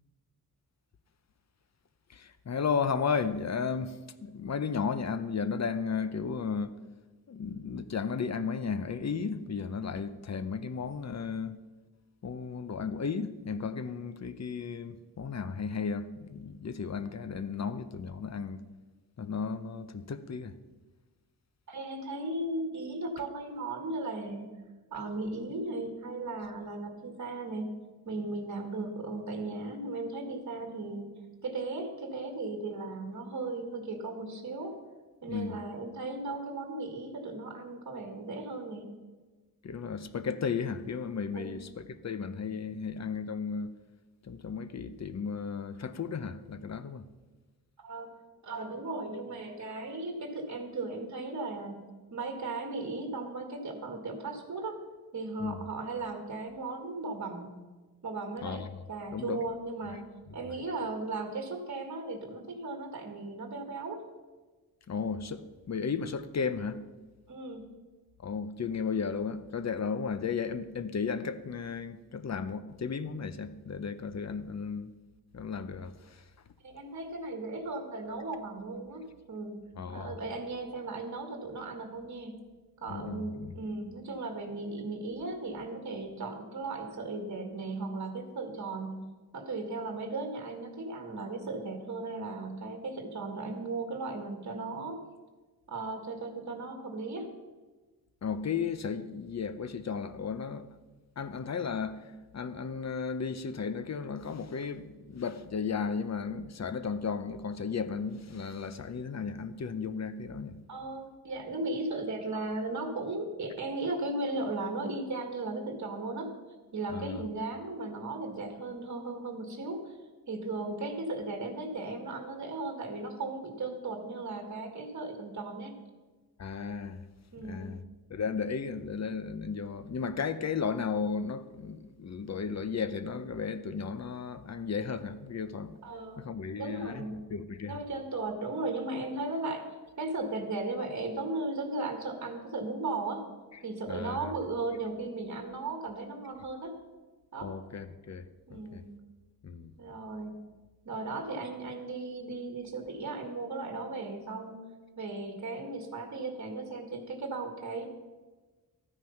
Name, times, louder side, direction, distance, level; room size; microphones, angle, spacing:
voice 1, 2.1-6.7 7.3-11.6 12.2-18.6 19.2-20.5 35.3-35.6 39.6-43.7 44.2-47.0 55.4-55.6 58.4-58.8 59.1-59.4 64.9-66.8 68.2-74.9 75.3-76.2 79.8-80.2 82.9-83.5 98.2-100.7 101.2-110.6 116.9-117.2 126.4-127.0 127.4-127.8 128.1-135.7 136.2-137.8 143.9-144.3 147.4-148.3 148.5-148.8 149.4-149.7, left 5 dB, 45° left, 0.7 m, -34 dB
voice 2, 21.7-24.6 24.9-27.7 28.1-31.1 31.4-34.8 35.2-38.9 41.3-41.5 47.8-48.1 48.4-51.8 52.1-54.8 55.1-57.5 58.0-60.1 60.3-64.0 67.3-67.7 76.6-79.0 79.3-79.6 79.9-82.4 82.8-89.0 89.3-95.0 95.7-97.3 110.7-116.3 116.7-120.0 120.3-125.8 127.3-127.7 135.8-136.3 136.6-137.2 137.6-139.6 140.0-143.2 143.6-146.8 147.3-147.5 148.5-148.9 149.8-150.4 150.9-154.6 155.0-157.9, right 2 dB, 50° right, 1.9 m, -36 dB
13.5 x 9.6 x 5.8 m
wide cardioid pair, 175°, 37 cm